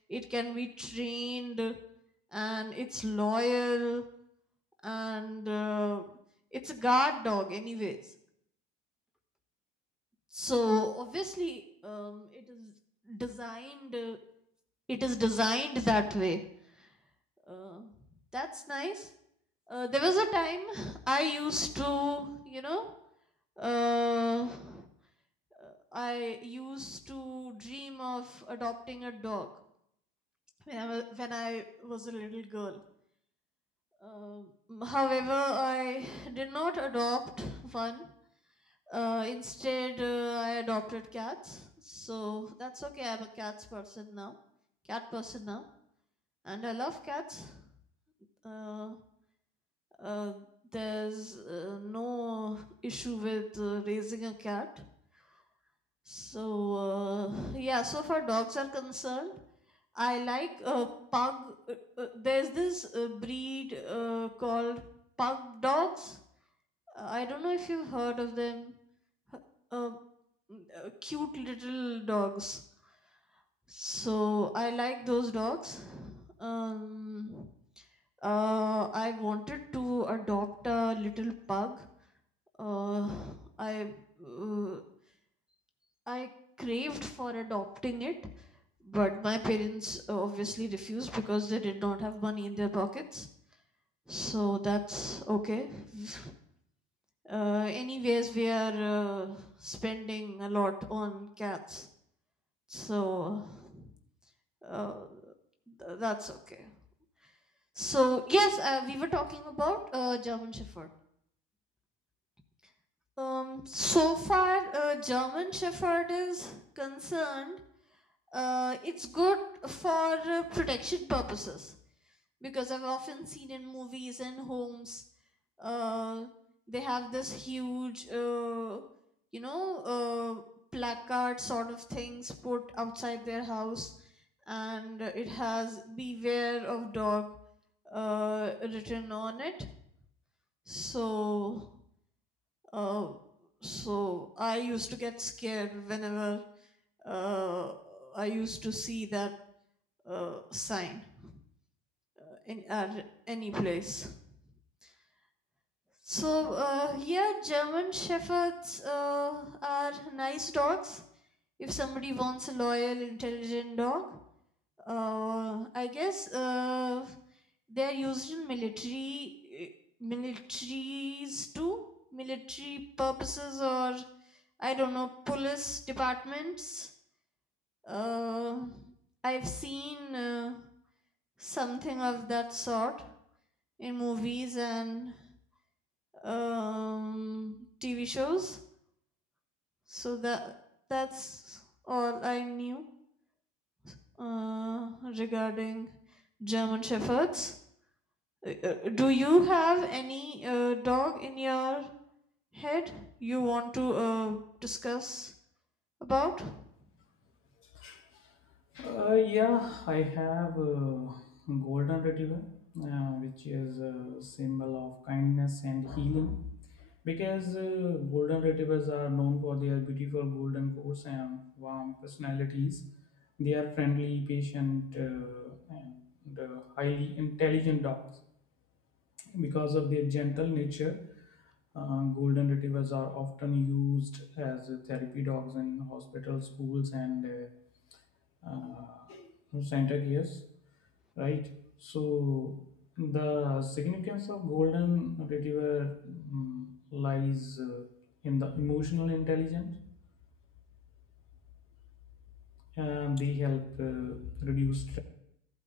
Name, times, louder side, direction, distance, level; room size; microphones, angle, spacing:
voice 1, 0.1-1.8 2.3-4.0 4.8-6.1 6.5-8.0 10.3-12.7 13.1-14.2 14.9-16.4 17.5-17.9 18.3-19.1 19.7-22.8 23.6-24.9 25.6-29.5 30.7-32.8 34.0-38.0 38.9-44.3 44.9-45.6 46.4-47.6 48.4-49.0 50.0-50.4 50.7-54.8 56.1-59.3 59.9-60.9 61.1-64.8 65.2-66.2 66.9-68.7 69.7-70.0 70.5-72.6 73.7-77.5 78.2-81.9 82.6-83.9 84.2-84.8 86.1-86.3 86.6-88.3 88.8-93.3 94.1-96.3 97.2-101.9 102.7-103.8 104.6-105.2 105.8-106.7 107.8-110.9 113.2-117.6 118.3-121.7 122.4-125.0 125.6-126.3 126.7-128.8 129.3-130.4 130.7-133.9 134.5-137.3 137.9-139.7 140.7-141.7 142.7-143.2 143.6-146.4 147.0-149.3 150.1-151.3 152.2-154.1 156.1-161.0 161.6-164.0 164.9-167.1 167.7-169.7 170.0-171.8 172.1-174.0 174.6-176.9 177.8-178.8 179.2-180.6 181.4-182.9 183.8-185.2 186.2-188.6 189.9-190.5 190.9-191.6 191.9-192.8 193.8-195.9 196.4-197.5 198.4-201.9 202.5-205.3 206.0-206.6, left 1 dB, ahead, 1.0 m, -33 dB
voice 2, 208.7-216.4 217.0-222.8 223.4-228.0 229.3-231.0 231.7-237.5 238.4-240.4 241.2-241.5 241.8-242.6 243.0-247.9 248.2-249.7 252.8-255.0, left 6 dB, 45° left, 1.2 m, -32 dB
14.0 x 8.4 x 2.7 m
hypercardioid pair, 85°, 29 cm